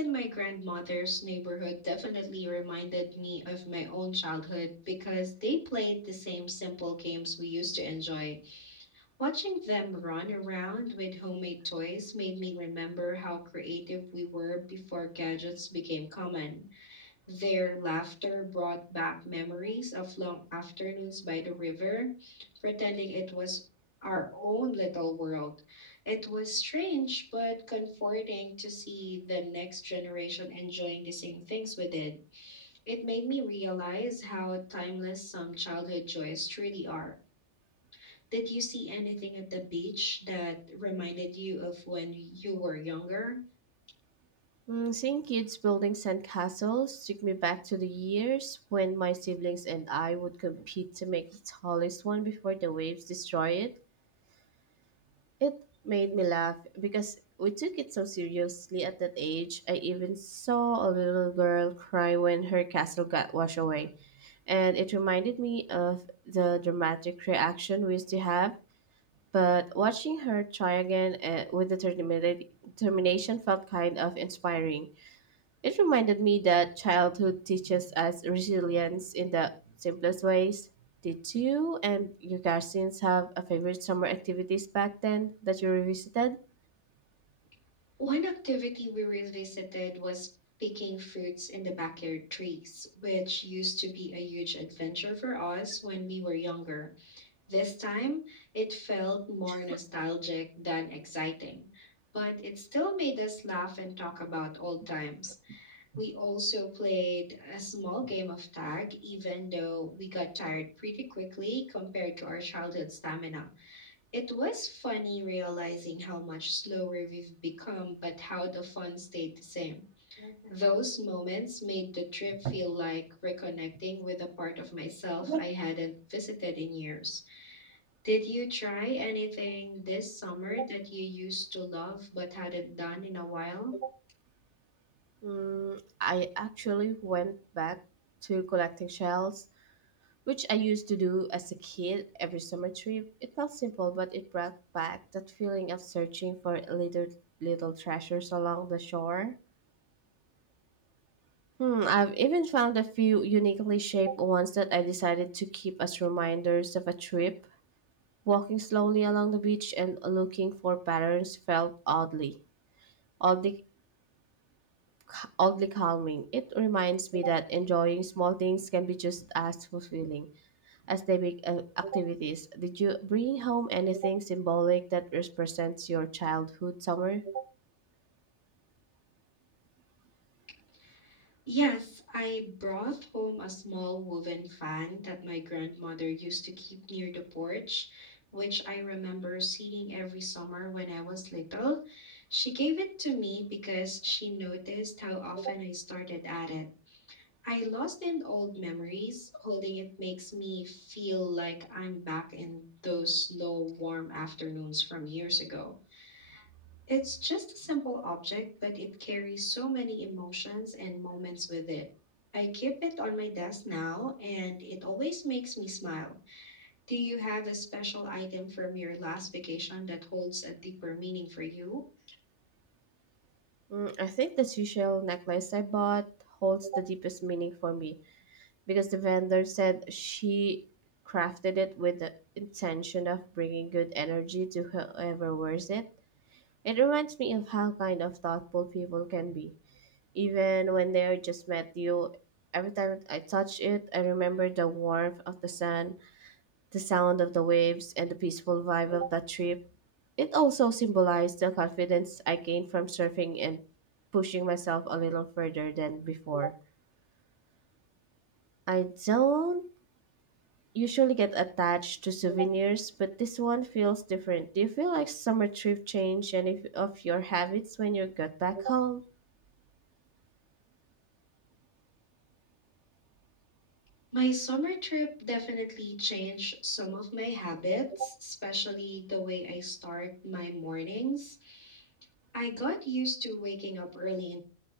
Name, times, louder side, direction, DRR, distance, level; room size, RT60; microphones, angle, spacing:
voice 1, 0.0-23.6 24.0-37.1 37.9-43.4 88.0-90.3 90.6-119.8 120.1-127.8 128.0-133.7 180.8-181.2 181.5-206.5 206.9-211.8 212.3-221.8 274.1-281.8 282.3-284.4, left 1 dB, 45° left, -1 dB, 5.3 m, -35 dB
voice 2, 44.7-53.7 55.4-55.5 55.8-63.9 64.2-66.0 66.3-68.5 69.3-72.4 72.6-75.2 75.6-79.5 79.8-80.6 81.0-86.4 122.4-122.6 125.3-125.4 130.6-130.7 133.7-133.9 135.2-137.8 138.3-139.4 140.3-143.0 143.4-145.0 145.4-147.1 147.4-149.3 151.6-157.3 158.3-162.3 163.2-163.5 165.1-170.3 170.9-177.4 195.4-195.5 223.7-226.0 226.4-227.9 228.7-230.6 231.1-232.1 232.4-235.8 236.6-239.5 240.1-242.1 242.5-246.3 246.7-249.6 250.2-253.6 254.1-256.5 258.7-259.6 260.7-269.0, right 6 dB, 75° right, 10 dB, 1.1 m, -29 dB
20.0 x 7.4 x 2.5 m, 0.32 s
omnidirectional pair, 1.2 m